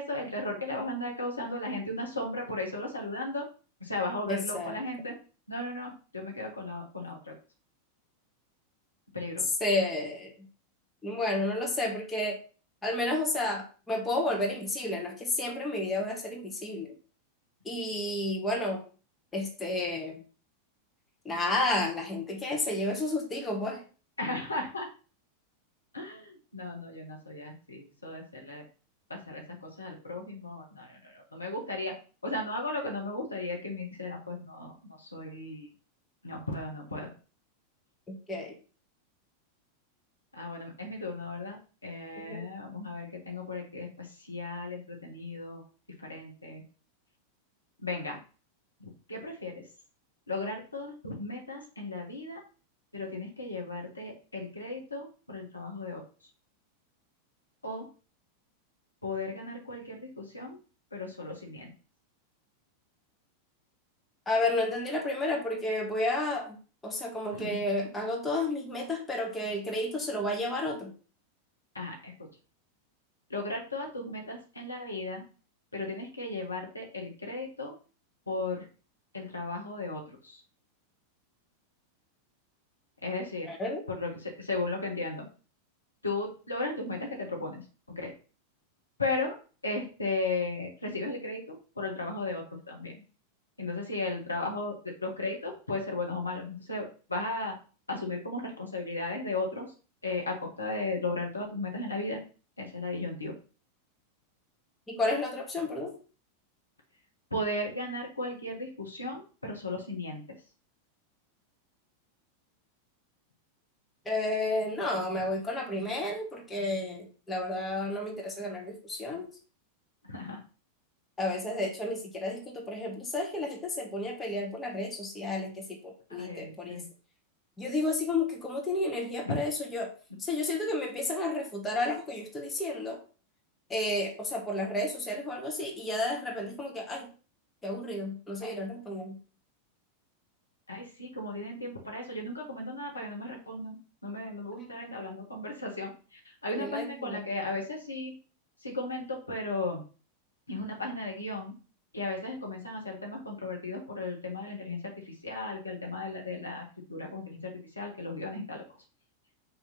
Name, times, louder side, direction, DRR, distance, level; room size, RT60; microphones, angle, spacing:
voice 1, 0.0-3.4 3.8-5.1 5.5-7.3 9.1-9.5 24.2-24.9 25.9-28.6 29.1-32.0 32.2-35.7 36.2-37.1 40.3-45.6 46.0-46.6 47.8-48.2 48.8-49.6 50.3-52.4 52.9-56.0 57.6-57.9 59.0-60.6 60.9-61.7 67.3-67.7 71.7-72.3 73.3-75.2 75.7-77.7 78.3-78.6 79.1-80.4 83.0-83.5 83.9-85.2 86.0-87.6 87.9-88.1 89.0-89.3 89.6-92.9 93.6-97.5 97.9-99.7 100.0-102.2 102.6-103.3 107.3-110.2 120.1-120.4 126.2-126.9 129.2-129.4 130.1-130.2 140.7-148.1 148.6-149.8 150.5-151.6 151.9-158.6, left 2 dB, 80° left, 0 dB, 1.7 m, -36 dB
voice 2, 4.3-4.8 9.6-10.3 11.0-12.4 12.8-16.9 17.7-18.8 19.3-20.2 21.3-23.8 38.1-38.5 42.3-42.4 64.3-66.6 66.8-70.9 83.5-83.8 104.9-105.9 114.1-119.3 121.2-126.8 127.6-129.9 130.2-133.0 133.7-137.1 137.6-139.2 144.5-144.7 146.5-147.2, left 2 dB, 15° left, 0 dB, 2.0 m, -31 dB
5.8 x 3.6 x 5.7 m, 0.37 s
figure-of-eight pair, 90°, 0 cm